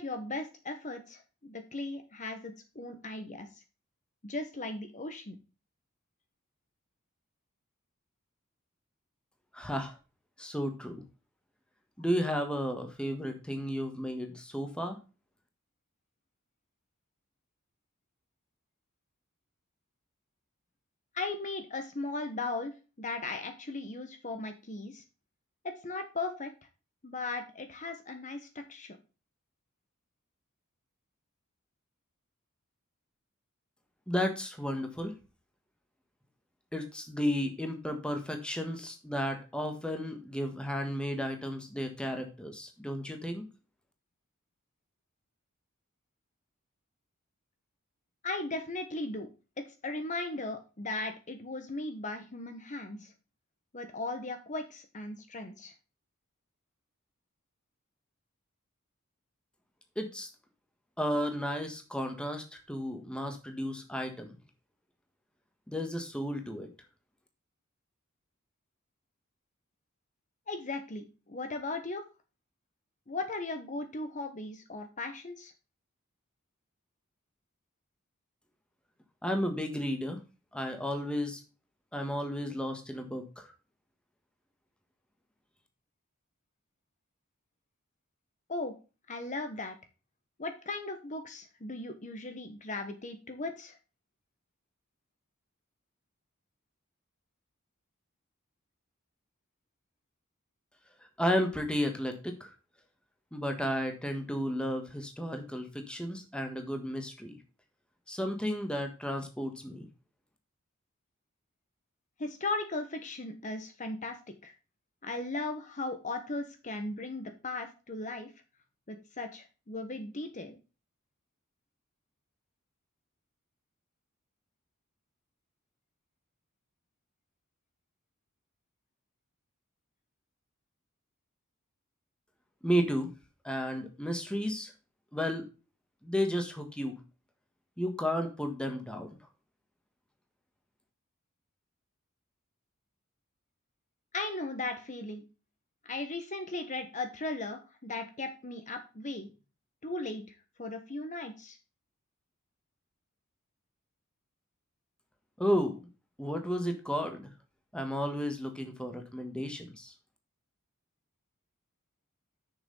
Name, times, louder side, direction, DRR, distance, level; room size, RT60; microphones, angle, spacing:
voice 1, 0.0-3.5 4.2-5.4 21.1-22.7 23.0-25.0 25.6-26.5 27.0-29.0 48.2-49.3 49.8-53.1 53.7-55.7 70.5-72.0 73.1-75.5 88.5-88.8 89.1-89.8 90.4-93.8 112.2-114.2 114.4-114.5 115.0-118.3 118.9-120.6 144.1-145.2 145.8-149.3 149.8-150.2 150.6-151.6, left 2 dB, 35° left, 7 dB, 1.1 m, -37 dB
voice 2, 9.5-9.9 10.4-11.0 12.0-15.0 34.1-35.1 36.7-43.4 59.9-60.3 61.0-64.3 65.7-66.7 79.2-80.2 80.5-81.4 81.9-83.5 101.2-102.5 103.3-107.4 108.1-109.9 132.6-133.1 133.4-134.7 135.1-135.4 136.0-137.0 137.8-139.2 155.4-155.9 156.2-157.3 157.7-159.9, equal, 5° left, 4 dB, 1.4 m, -33 dB
6.7 x 5.9 x 5.4 m, 0.31 s
head